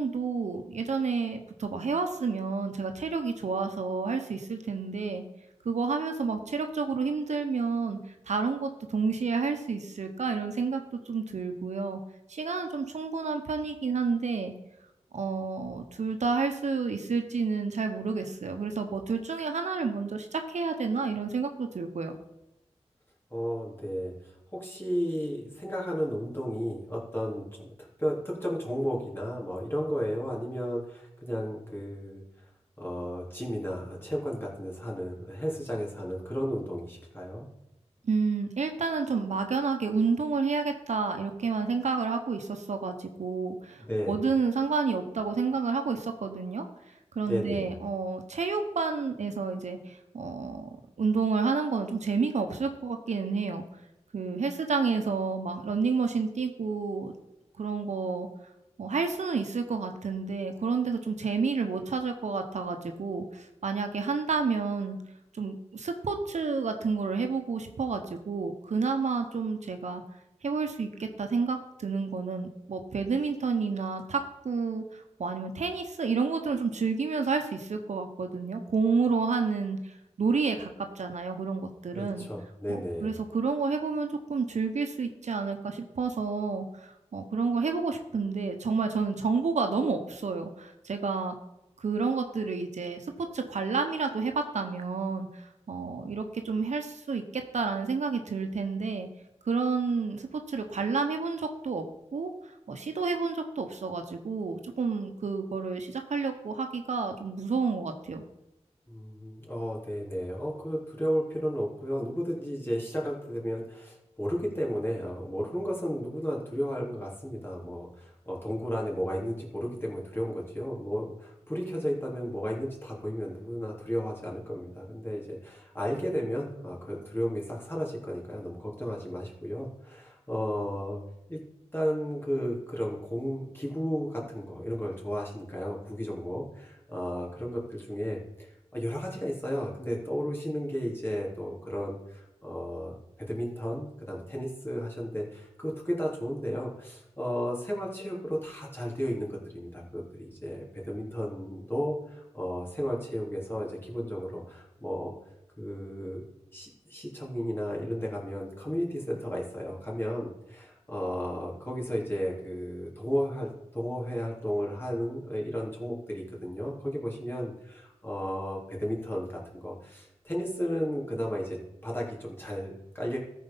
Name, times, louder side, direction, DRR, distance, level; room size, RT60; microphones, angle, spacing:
voice 1, 0.0-5.2 5.6-8.0 8.3-12.0 12.3-14.5 15.1-22.2 38.0-46.6 47.1-50.7 51.0-53.6 54.1-57.1 57.6-58.3 58.8-65.0 65.3-70.0 70.4-82.3 82.7-91.3 91.8-99.1 99.5-101.8 102.1-102.3 102.7-108.2, right 4 dB, 85° right, 6 dB, 1.0 m, -30 dB
voice 2, 23.3-32.2 32.8-37.5 43.9-44.1 47.3-47.7 81.9-83.1 108.9-131.0 131.3-131.4 131.7-142.9 143.3-155.1 155.6-156.2 156.5-171.6 171.8-173.2, equal, 20° left, -4 dB, 3.4 m, -33 dB
14.0 x 4.7 x 5.5 m, 0.92 s
cardioid pair, 50°, 12 cm